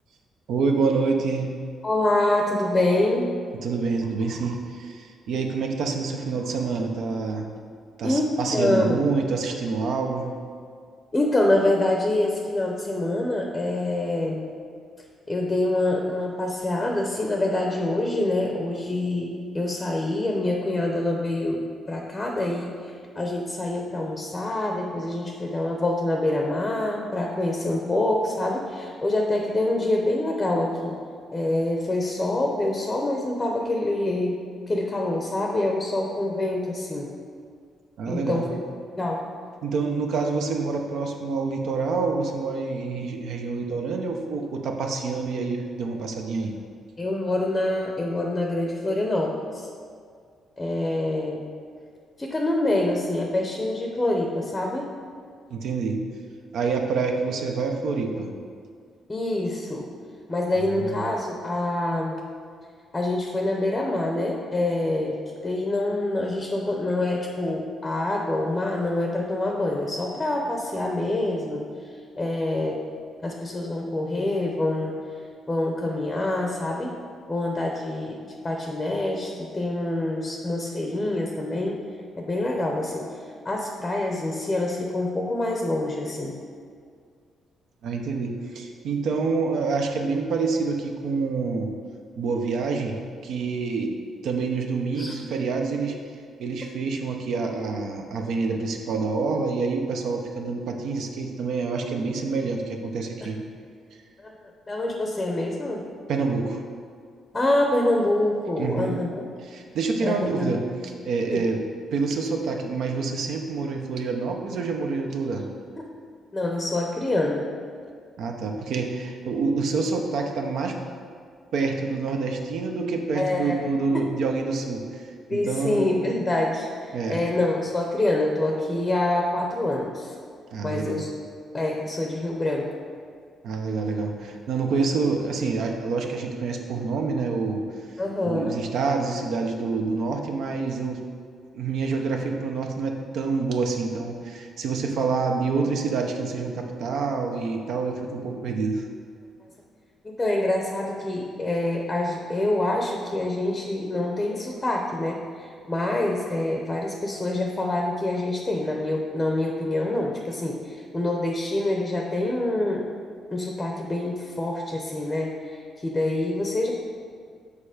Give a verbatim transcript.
Oi, boa noite. Olá, tudo bem? Tudo bem, tudo bem sim. E aí, como é que tá sendo o seu final de semana? Tá, tá passeando Então, muito, assistindo algo? então, na verdade, esse final de semana é, eu dei uma, uma passeada, assim, na verdade, hoje, né? Hoje eu saí, a minha cunhada, ela veio pra cá, daí a gente saiu para almoçar, depois a gente foi dar uma volta na beira-mar para conhecer um pouco, sabe? Hoje até que deu um dia bem legal aqui. É, foi sol, deu sol, mas não tava aquele, aquele calor, sabe? É o sol com vento, assim. Ah, Então foi legal. legal. Então, no caso, você mora próximo ao litoral, você mora em regi- região litorânea ou, ou tá passeando e aí deu uma passadinha aí? Eu moro na, eu moro na Grande Florianópolis. É, fica no meio, assim, é pertinho de Floripa, sabe? Entendi. Aí a praia que você vai é Floripa. Isso. Mas daí, no caso, a, a gente foi na beira-mar, né? É, que daí não, não- a gente não, não é tipo a água, o mar não é para tomar banho, é só para passear mesmo. É, as pessoas vão correr, vão, vão caminhar, sabe? Vão andar de, de patinete, tem uns, umas feirinhas também. É bem legal, assim. As praias em si, elas ficam um pouco mais longe, assim. Ah, entendi. Então, eu acho que é bem parecido aqui com Boa Viagem, que também nos domingos, feriados, eles, eles fecham aqui a, a, a avenida principal da Orla e aí o pessoal fica dando patins, skate também. Eu acho que é bem semelhante ao que acontece aqui. Da onde você é mesmo? Pernambuco. Ah, Pernambuco. Aham. Deixa eu tirar uma dúvida. É, é, Sim. pelo seu sotaque, mas você sempre morou em Florianópolis ou já morou em outro lugar? Não, eu sou acriana. Ah, tá. Porque o, o seu sotaque tá mais perto do nordestino do que perto do, do- do- de alguém do sul. E sim, Então, verdade. É, é, não, eu sou acriana, eu tô aqui há quatro anos. ah, Mas eu legal. sou, é, eu sou de Rio Branco. Ah, legal, legal. Não, não conheço, assim, a- lógico que a gente conhece por nome, né, o- os Aham. estados e cidades do, do norte, mas eu, minha geografia para o norte não é tão boa assim. Então, se você falar de outras cidades que não sejam capital e tal, eu fico um pouco perdido. Então, é engraçado que é, a ge- eu acho que a gente não tem sotaque, né? Mas é, várias pessoas já falaram que a gente tem. Na minha, na minha opinião, não. Tipo assim, o nordestino, ele já tem um, um sotaque bem forte, assim, né? Que daí você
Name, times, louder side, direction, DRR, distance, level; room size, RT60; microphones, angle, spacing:
voice 1, 0.5-1.5 3.6-7.5 8.0-10.3 38.0-38.5 39.6-46.5 55.5-56.0 56.5-58.3 60.6-61.1 87.8-91.7 92.2-93.9 94.2-96.0 96.4-103.4 106.1-106.6 108.6-109.0 109.5-110.6 111.0-111.6 111.9-115.4 118.2-120.8 121.5-125.0 125.3-125.9 126.9-127.2 130.5-131.0 133.4-137.6 138.2-141.0 141.5-148.8, right 4 dB, 65° right, 3 dB, 0.8 m, -27 dB
voice 2, 1.8-3.3 8.0-9.0 11.1-14.5 15.3-31.0 31.3-34.4 34.7-37.1 38.1-38.6 39.0-39.3 42.9-43.1 47.0-49.7 50.6-51.4 52.2-54.9 59.1-59.9 60.3-62.2 62.9-71.7 72.2-72.8 73.2-75.0 75.5-77.0 77.3-81.8 82.2-83.1 83.4-86.4 95.0-95.1 102.3-102.4 104.2-104.3 104.7-105.8 107.3-109.3 110.0-110.6 111.3-111.4 115.4-115.5 115.8-115.9 116.3-117.5 123.1-123.6 123.9-124.0 125.3-130.1 130.6-131.1 131.5-132.7 138.0-138.6 150.0-162.9 163.3-166.7, left 1 dB, 15° left, 1 dB, 0.7 m, -26 dB
6.7 x 5.7 x 5.0 m, 2.1 s
cardioid pair, 140°, 0 cm